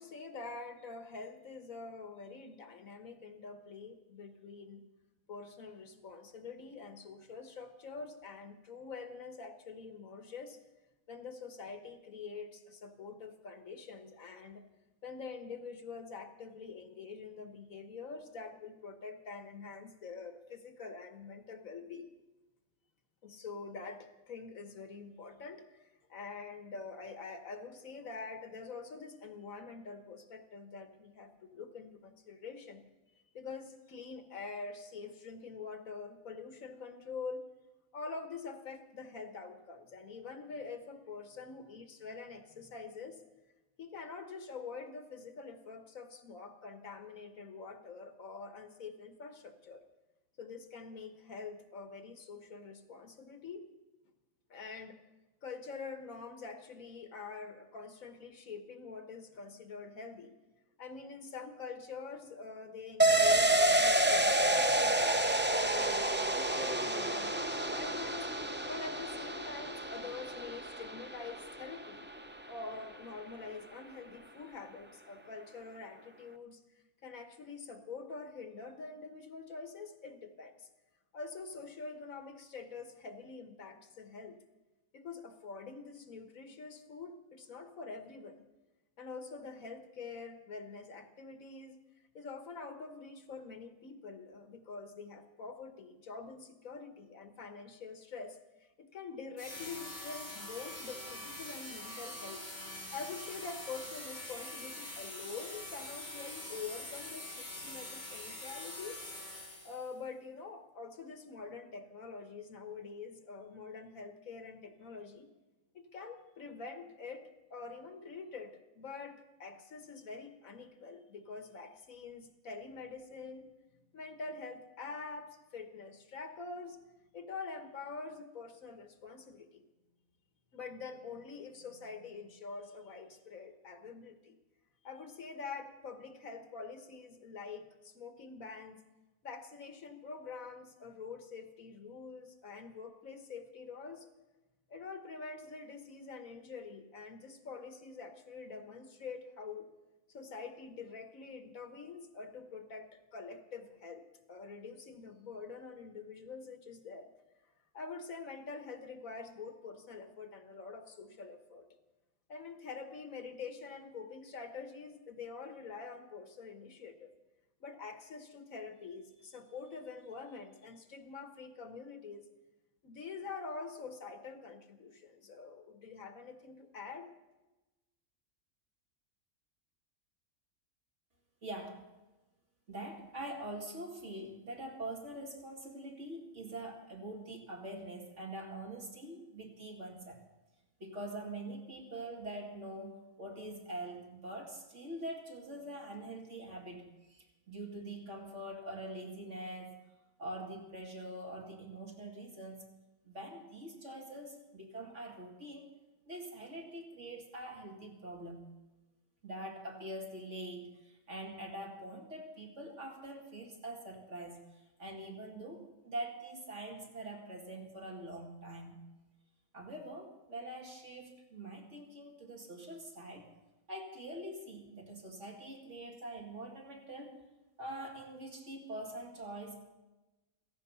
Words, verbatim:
Say that uh, health is a very dynamic interplay between personal responsibility and social structures, and true wellness actually emerges when the society creates supportive conditions and when the individuals actively engage in the behaviors that will protect and enhance their physical and mental well-being. So that thing is very important. And uh, I, I, I would say that there's also this environmental perspective that we have to look into consideration, because clean air, safe drinking water, pollution control, all of this affect the health outcomes. And even wi- if a person who eats well and exercises, he cannot just avoid the physical effects of smoke, contaminated water, or unsafe infrastructure. So this can make health a very social responsibility, and cultural norms actually are constantly shaping what is considered healthy. I mean, in some cultures, uh, they encourage physical activity, while at the same time, others may stigmatize therapy or normalize unhealthy food habits. A culture or attitudes can actually support or hinder the individual choices. It depends. Also, socioeconomic status heavily impacts the health, because affording this nutritious food, it's not for everyone. And also, the healthcare wellness activities is often out of reach for many people uh, because they have poverty, job insecurity, and financial stress. It can directly influence both the physical and mental health. I would say that personal responsibility alone cannot really overcome this systematic inequality. Uh, but you know, also this modern technologies nowadays, uh, modern healthcare and technology, it can prevent it or even treat it. But access is very unequal because vaccines, telemedicine, mental health apps, fitness trackers, it all empowers personal responsibility, but then only if society ensures a widespread availability. I would say that public health policies like smoking bans, vaccination programs, uh, road safety rules, and workplace safety laws, it all prevents the disease and injury. And these policies actually demonstrate how society directly intervenes uh, to protect collective health, uh, reducing the burden on individuals which is there. I would say mental health requires both personal effort and a lot of social effort. I mean, therapy, meditation, and coping strategies, they all rely on personal initiative. But access to therapies, supportive environments, and stigma free communities, these are all societal contributions. So, do you have anything to add? Yeah, that I also feel that a personal responsibility is a, about the awareness and a honesty with the oneself. Because of many people that know what is health but still that chooses an unhealthy habit due to the comfort or a laziness or the pressure or the emotional reasons. When these choices become a routine, they silently creates a healthy problem that appears delayed and at a point that people often feels a surprise, and even though that the signs were present for a long time. However, when I shift my thinking to the social side, I clearly see that a society creates an environmental uh, in which the person choice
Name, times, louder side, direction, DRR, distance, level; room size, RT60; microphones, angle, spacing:
voice 1, 0.0-4.8 5.3-10.6 11.1-14.6 15.0-22.1 23.2-32.8 33.3-37.4 37.9-43.2 43.8-49.9 50.4-53.7 54.5-55.0 55.4-60.3 60.8-65.1 65.5-68.3 68.6-72.1 72.5-80.7 81.1-84.4 84.9-88.4 89.0-91.8 92.1-102.4 102.9-109.0 109.6-115.3 115.7-123.5 123.9-126.8 127.1-129.6 130.5-134.3 134.8-138.8 139.2-144.1 144.7-149.7 150.1-157.1 157.7-161.7 162.3-167.1 167.6-172.3 172.8-177.1, left 4 dB, 70° left, 8 dB, 1.7 m, -46 dB
sound 1, 63.0-72.4 72.7-72.8, right 1 dB, 20° right, 0.3 m, -29 dB
sound 2, 99.4-109.9, left 1 dB, 45° left, 4.9 m, -44 dB
voice 2, 181.4-181.8 182.7-190.2 190.8-199.9 200.2-202.7 203.0-205.7 206.0-208.5 209.2-218.9 219.5-223.3 223.7-227.2 227.6-229.6, right 1 dB, 55° right, 0 dB, 2.7 m, -44 dB
16.5 x 15.0 x 5.7 m, 1.1 s
omnidirectional pair, 1.5 m